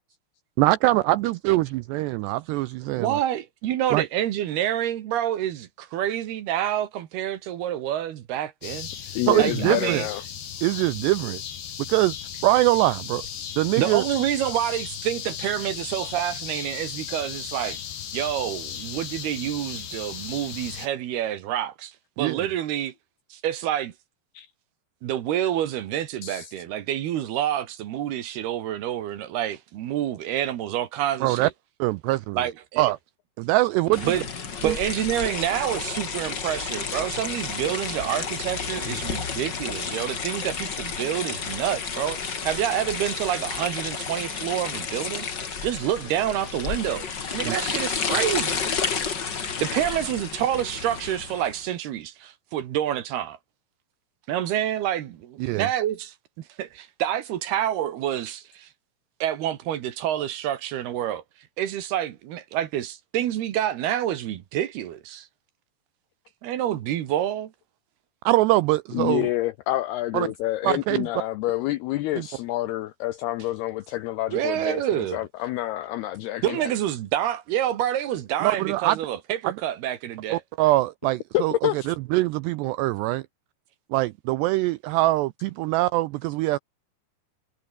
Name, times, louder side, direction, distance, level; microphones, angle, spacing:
voice 1, 0.6-3.2 3.9-4.1 9.3-10.0 10.6-11.4 11.9-12.2 12.4-13.2 13.6-14.0 22.2-22.5 31.2-31.5 31.8-32.4 32.8-33.0 33.4-34.1 34.6-34.8 47.4-47.6 55.4-55.7 68.3-69.3 70.1-70.3 70.6-71.1 72.1-72.3 78.4-79.0 79.4-79.6 80.3-83.2 83.9-86.6, right 18 dB, 85° right, 2.4 m, -23 dB
voice 2, 2.9-10.1 13.8-17.8 18.1-22.9 23.3-23.9 25.0-31.5 32.3-32.9 34.1-34.3 34.6-47.1 47.3-48.6 49.6-53.4 54.3-56.1 56.6-58.7 59.2-61.2 61.6-65.3 66.4-67.5 74.3-75.2 76.4-80.4, right 11 dB, 65° right, 3.1 m, -28 dB
sound 1, 8.6-20.9, left 9 dB, 60° left, 4.8 m, -36 dB
voice 3, 9.1-10.2 24.3-24.5 26.2-26.5 38.8-39.0 68.9-76.7 81.3-81.9, left 16 dB, 85° left, 2.3 m, -28 dB
sound 2, 33.9-51.6, left 6 dB, 40° left, 1.6 m, -31 dB
omnidirectional pair, 5.5 m